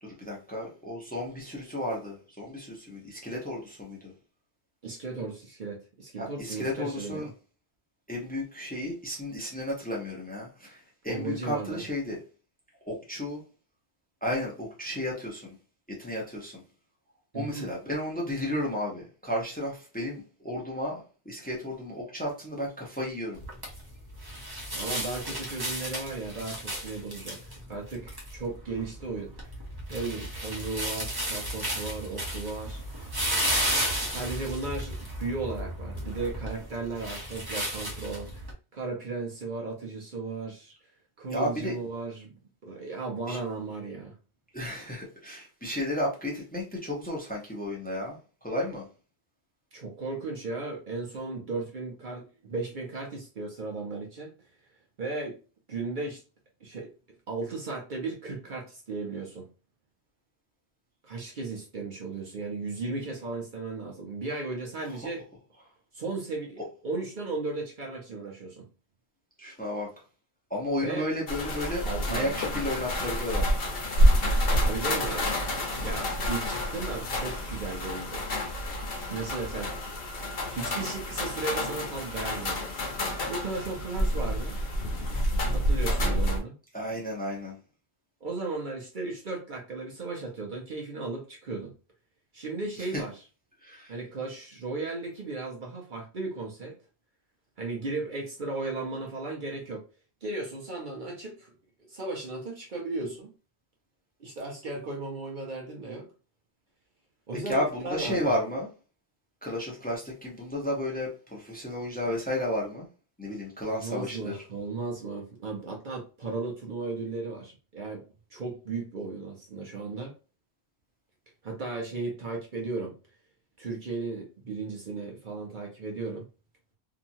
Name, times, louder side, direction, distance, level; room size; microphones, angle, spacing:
voice 1, 0.0-4.1 6.2-7.3 8.1-12.2 12.9-13.4 14.2-15.5 15.9-16.6 17.3-23.4 41.3-41.7 43.3-43.4 44.5-48.2 48.4-48.9 69.4-69.9 70.5-73.4 86.7-87.6 93.6-93.9 107.5-108.7 109.4-112.9 113.2-114.4, left 1 dB, 10° left, 0.8 m, -33 dB
voice 2, 4.8-7.3 11.1-11.8 17.3-17.7 24.7-29.5 29.9-32.8 34.0-40.8 41.2-42.3 42.6-44.2 49.7-54.3 55.0-55.4 55.7-56.2 56.6-56.9 57.3-59.5 61.0-65.2 65.9-68.6 70.8-71.1 71.8-72.4 74.6-75.3 75.8-78.3 79.1-79.7 80.5-82.7 83.3-84.6 85.5-86.5 88.2-91.7 92.3-93.2 93.9-96.8 97.6-99.8 100.2-101.5 101.8-103.3 104.2-106.1 107.3-108.3 113.6-118.0 118.3-120.1 121.4-122.9 123.6-126.3, right 3 dB, 50° right, 0.8 m, -35 dB
sound 1, 23.3-38.5, equal, 25° right, 0.9 m, -34 dB
sound 2, 71.3-86.4, equal, 60° left, 1.1 m, -28 dB
2.8 x 2.5 x 2.6 m
omnidirectional pair, 1.1 m